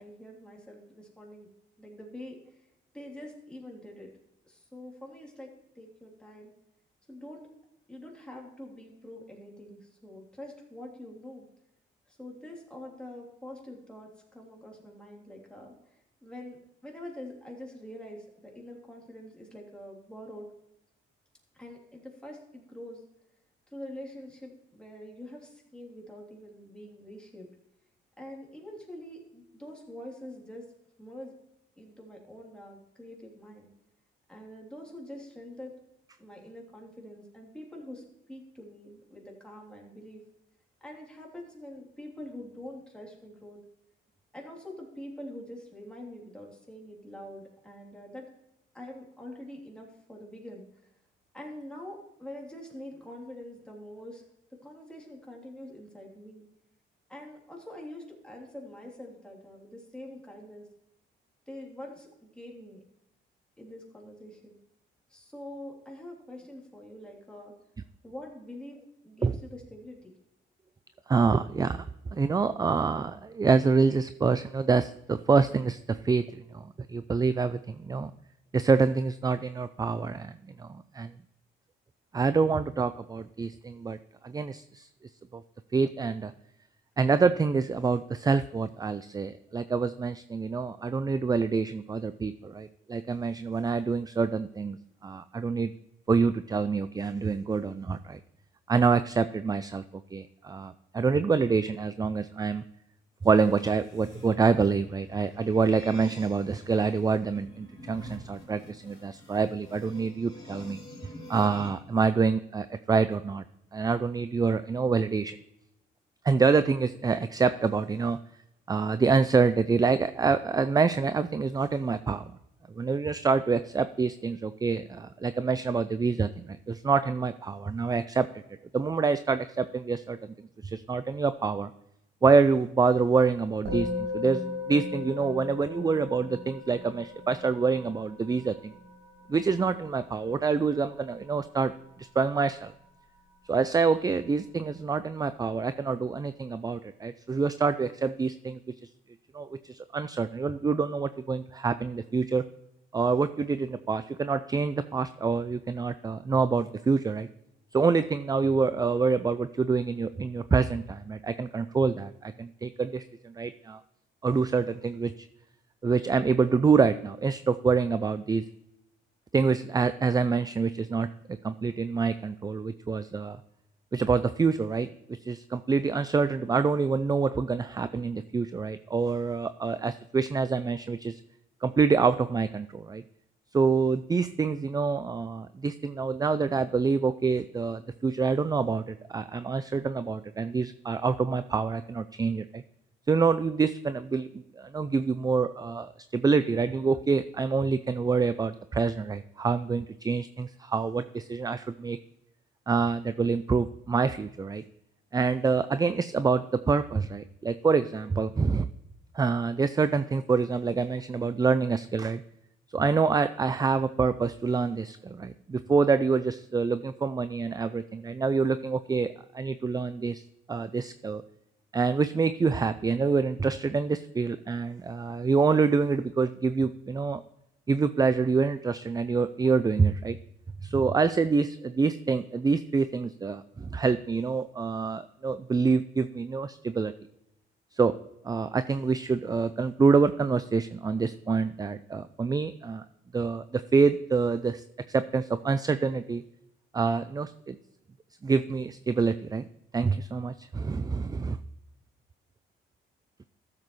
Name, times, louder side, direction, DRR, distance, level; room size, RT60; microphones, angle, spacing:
voice 1, 0.0-1.5 1.8-2.7 2.9-4.1 4.4-6.5 7.1-7.5 7.9-11.5 12.1-20.5 21.5-23.0 23.7-27.5 28.2-30.7 31.0-31.3 31.8-33.7 34.3-35.7 36.2-40.2 40.8-43.6 44.3-48.3 48.7-50.9 51.3-54.2 54.5-56.5 57.1-60.7 61.5-62.8 63.6-64.6 65.1-67.5 68.0-70.1, left 1 dB, 5° left, -2 dB, 3.2 m, -45 dB
voice 2, 71.1-71.9 72.1-78.1 78.5-81.1 82.1-84.0 84.2-84.9 85.3-85.4 85.7-86.3 87.0-94.8 95.0-95.7 96.1-98.2 98.7-99.8 100.1-102.6 103.2-110.8 111.3-113.4 113.7-115.4 116.2-118.2 118.7-122.3 122.8-128.3 128.7-131.7 132.2-138.7 139.3-141.7 142.0-142.7 143.5-148.6 149.3-152.4 152.9-157.3 157.7-163.8 164.2-165.3 165.8-168.4 169.3-173.4 173.9-181.2 181.6-183.0 183.5-192.6 193.1-202.0 202.7-204.6 205.1-208.7 209.1-212.2 212.7-220.2 220.5-221.2 221.7-227.2 227.7-230.2 230.6-236.9 237.7-237.9 238.2-242.8 243.1-246.2 246.7-247.6 248.2-249.5 249.7-251.4, right 5 dB, 20° right, 14 dB, 0.4 m, -26 dB
sound 1, 103.2-111.7, equal, 20° left, 3.5 m, -47 dB
Musical instrument, 133.7-143.2, left 3 dB, 80° right, 4.0 m, -38 dB
14.0 x 7.4 x 3.1 m, 0.84 s
cardioid pair, 90°, 20 cm